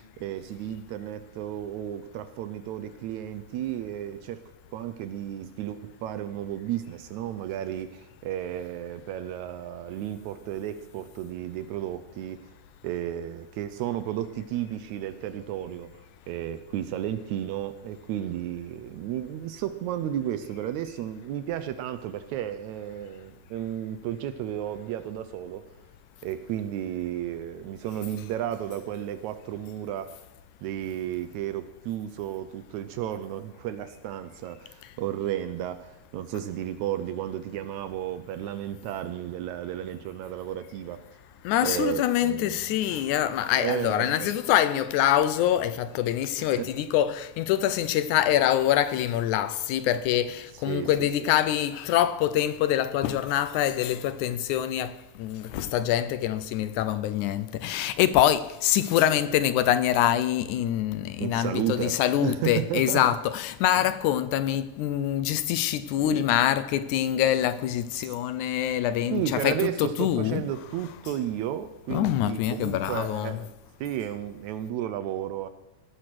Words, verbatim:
eh, siti internet o, o tra fornitori e clienti, eh, cerco anche di sviluppare un nuovo business, no? Magari eh, per uh, l'import ed export di, dei prodotti eh, che sono prodotti tipici del territorio eh, qui salentino, e quindi mi, mi sto occupando di questo per adesso. Mi piace tanto perché eh, è un progetto che ho avviato da solo e quindi mi sono liberato da quelle quattro mura dei, che ero chiuso tutto il giorno in quella stanza orrenda. Non so se ti ricordi quando ti chiamavo per lamentarmi della, della mia giornata lavorativa. Ma assolutamente eh, sì, ma hai, allora innanzitutto hai il mio plauso, hai fatto benissimo e ti dico in tutta sincerità era ora che li mollassi, perché comunque sì, dedicavi troppo tempo della tua giornata e delle tue attenzioni a questa gente che non si meritava un bel niente, e poi sicuramente ne guadagnerai in, in, in ambito salute. di salute. Esatto. Ma raccontami, gestisci tu il marketing, l'acquisizione, la vendita, sì, cioè fai tutto sto tu? Sto facendo tutto io. Oh mamma mia, che bravo. È, sì, è un, è un duro lavoro.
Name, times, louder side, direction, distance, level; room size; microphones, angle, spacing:
voice 1, 0.0-4.4 4.7-12.4 12.8-25.7 26.2-30.2 30.6-41.0 41.6-43.0 43.6-44.3 46.4-46.7 50.7-51.1 61.2-63.0 66.0-66.3 68.0-68.2 69.1-73.5 73.8-75.5, right 11 dB, 80° right, 1.8 m, -33 dB
voice 2, 41.4-70.4 70.8-71.2 71.9-73.4, left 11 dB, 80° left, 1.9 m, -25 dB
17.0 x 6.7 x 6.0 m
omnidirectional pair, 3.7 m